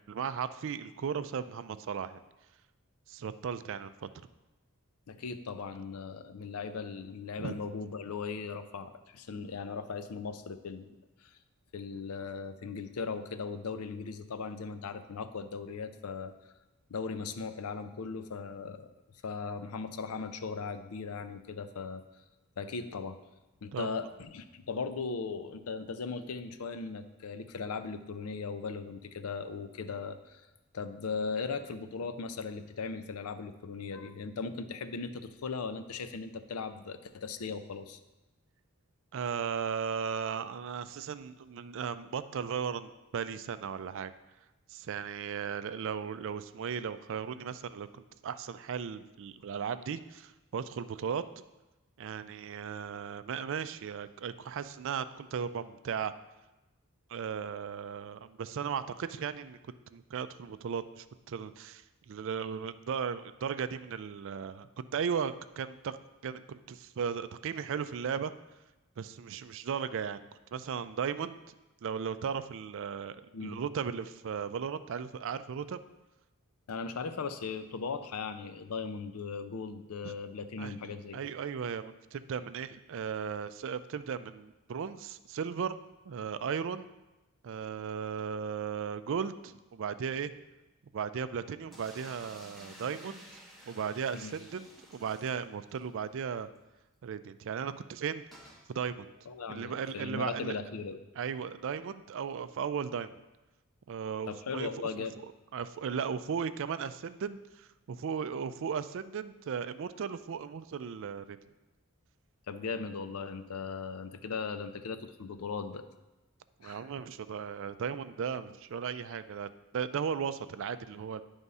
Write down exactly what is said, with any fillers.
اللي ما حاط فيه الكورة بسبب محمد صلاح يعني. بس بطلت يعني من فترة. اكيد طبعا. آه، من اللعيبه من اللعيبه الموهوبه اللي هو ايه رفع، تحس ان يعني رفع اسم مصر في ال... في ال... في انجلترا وكده. والدوري الانجليزي طبعا زي ما انت عارف من اقوى الدوريات، فدوري مسموع في العالم كله. ف فمحمد صلاح عمل شهرة كبيرة يعني وكده. ف... فأكيد طبعا. أنت طب أنت برضو أنت أنت زي ما قلت لي من شوية إنك ليك في الألعاب الإلكترونية وفالورنت كده وكده. طب آه، إيه رأيك في البطولات مثلا اللي بتتعمل في الألعاب الإلكترونية دي؟ أنت ممكن تحب إن أنت تدخلها، ولا أنت شايف إن أنت بتلعب كتسلية وخلاص؟ آه انا اساسا من آه بطل فالورانت بقالي سنة ولا حاجة. بس يعني آه، لو لو اسمه ايه لو خيروني مثلا، لو كنت في احسن حال في الالعاب دي وادخل بطولات، يعني آه ما- ماشي، اكون حاسس انها هتكون تجربة ممتعة. آه بس انا ما اعتقدش يعني اني كنت ممكن ادخل بطولات. مش كنت ال- ال- الدر- الدرجة دي من ال كنت ايوه ك- كان تق- كان- كنت في تقييمي حلو في اللعبة. بس مش مش درجة يعني. كنت مثلا دايموند. لو لو تعرف ال- مم. الرتب اللي في فالورانت، عارف عارف الرتب. أنا مش عارفها، بس بتبقى واضحة يعني دايموند، جولد، بلاتينيوم، حاجات زي كده. ايوه ايوه، هي بتبدأ من ايه آه س- بتبدأ من برونز، سيلفر، آه ايرون، آه جولد، وبعديها ايه وبعديها بلاتينيوم، وبعديها دايموند، وبعديها مم. اسندنت، وبعديها امورتال، وبعديها راديانت. يعني انا كنت فين؟ في دايموند. آه، اللي يعني بقى في اللي بقى المراتب اللي الأخيرة. ايوه دايموند، او في اول دايموند. آه طب واسمه حلو ايه فوق والله، فوق جامد. فوق فوق لا وفوقي كمان اسندنت. وفوق وفوق اسندنت امورتال، وفوق امورتال راديانت. طب جامد والله. أنت أنت كده ده أنت كده تدخل بطولات بقى. يا عم مش دا- دايموند ده مش ولا اي حاجه. ده, ده, ده هو الوسط العادي اللي هو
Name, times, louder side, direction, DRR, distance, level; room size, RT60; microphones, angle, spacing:
voice 1, 0.1-2.2 3.1-4.1 7.4-7.5 23.7-23.9 29.9-30.0 39.1-44.1 44.7-51.2 52.0-56.1 57.1-59.6 59.9-66.0 66.2-68.3 69.0-71.4 71.8-73.2 73.4-75.8 80.0-80.1 80.6-85.8 86.1-86.9 87.4-90.3 90.9-93.2 93.7-96.5 97.0-98.2 98.7-99.1 99.5-100.6 101.2-103.1 103.9-104.7 105.0-105.1 105.5-111.4 116.6-121.2, right 7 dB, 60° right, 13 dB, 0.3 m, -36 dB
voice 2, 5.1-10.9 11.2-11.4 11.7-16.3 16.9-18.9 19.2-22.0 22.6-23.2 23.6-30.4 30.7-38.0 73.3-73.6 76.7-81.2 94.1-94.3 99.3-101.0 104.3-105.2 112.5-115.8 116.6-116.8, left 5 dB, 90° left, 11 dB, 0.5 m, -38 dB
sound 1, 91.7-95.9 96.2-96.3 96.5-96.6 98.3-98.7, equal, ahead, 1.0 m, -52 dB
9.4 x 3.5 x 5.4 m, 1.1 s
head